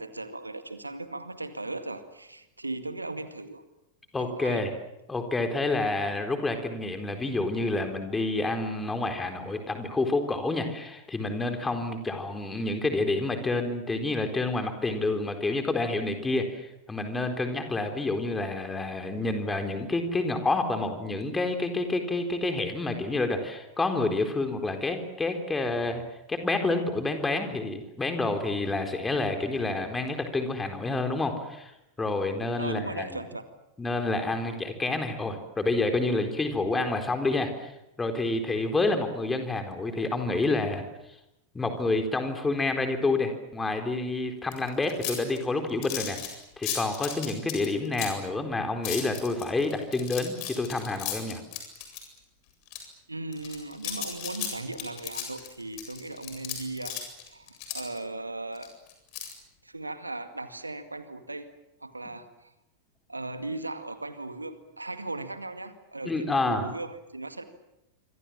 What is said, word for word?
dần dần mọi người lại chuyển sang nước mắm chanh tỏi ớt rồi. Thì tôi nghĩ là ông nên thử. Ok, ok, thế là rút ra kinh nghiệm là ví dụ như là mình đi ăn ở ngoài Hà Nội, đặc biệt khu phố cổ nha, thì mình nên không chọn những cái địa điểm mà trên, tự nhiên là trên ngoài mặt tiền đường mà kiểu như có bảng hiệu này kia. Mà mình nên cân nhắc là ví dụ như là là nhìn vào những cái cái ngõ hoặc là một những cái cái cái cái cái cái cái hẻm mà kiểu như là có người địa phương hoặc là các các ờ, các bác lớn tuổi bán bán thì bán đồ thì là sẽ là kiểu như là mang nét đặc trưng của Hà Nội hơn đúng không? Rồi nên là Dạ vâng. nên là ăn chả cá này. Ôi rồi bây giờ coi như là cái vụ ăn là xong đi nha. Rồi thì thì với là một người dân Hà Nội thì ông nghĩ là một người trong phương Nam ra như tôi nè, ngoài đi thăm Lăng Bác thì tôi đã đi Khâu Lút Diễu Binh rồi nè, thì còn có cái những cái địa điểm nào nữa mà ông nghĩ là tôi phải đặt chân đến khi tôi thăm Hà Nội không nhỉ? Ừm, nếu mà ông muốn trải nghiệm làng nghề Hà Nội thì tôi nghĩ là ông nên đi ờ, ờ, phương án là đạp xe quanh Hồ Tây hoặc là ờ, đi dạo ở quanh Hồ Gươm. Hai cái hồ này khác nhau nhé. Ở Ừ, cái à, Hồ Gươm thì nó sẽ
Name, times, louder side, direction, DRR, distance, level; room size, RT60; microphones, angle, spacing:
voice 1, 0.0-3.6 4.2-4.6 32.6-33.4 53.1-58.7 59.6-61.5 61.8-62.5 63.1-67.4, right 2 dB, 80° right, 9 dB, 2.0 m, -37 dB
voice 2, 4.1-4.7 5.1-26.0 26.3-31.7 32.0-33.2 33.8-37.7 38.0-40.8 41.5-51.4 66.0-66.7, left 2 dB, 10° left, 6 dB, 4.1 m, -28 dB
sound 1, 44.5-48.3 48.8-52.2 52.7-52.8 53.3-58.0 58.5-59.3, left 11 dB, 45° left, 7.8 m, -35 dB
27.0 x 25.5 x 7.5 m, 0.88 s
figure-of-eight pair, 90°, 0 cm